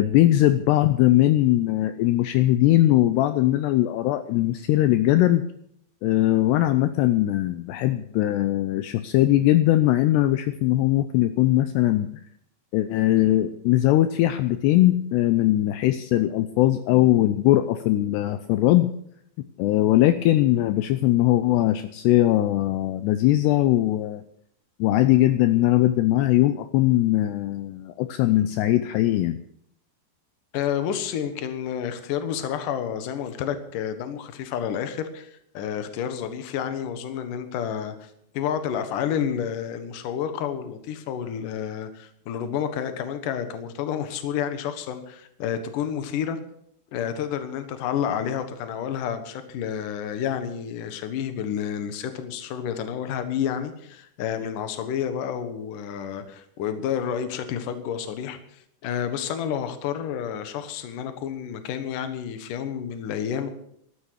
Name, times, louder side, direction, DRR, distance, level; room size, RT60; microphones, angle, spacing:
voice 1, 0.0-5.4 6.0-12.2 12.7-18.9 19.6-24.2 24.8-29.4, left 14 dB, 80° left, 10 dB, 2.6 m, -20 dB
voice 2, 30.5-46.4 46.9-63.5, left 8 dB, 60° left, 9 dB, 2.5 m, -30 dB
13.0 x 12.5 x 6.4 m, 0.71 s
omnidirectional pair, 5.1 m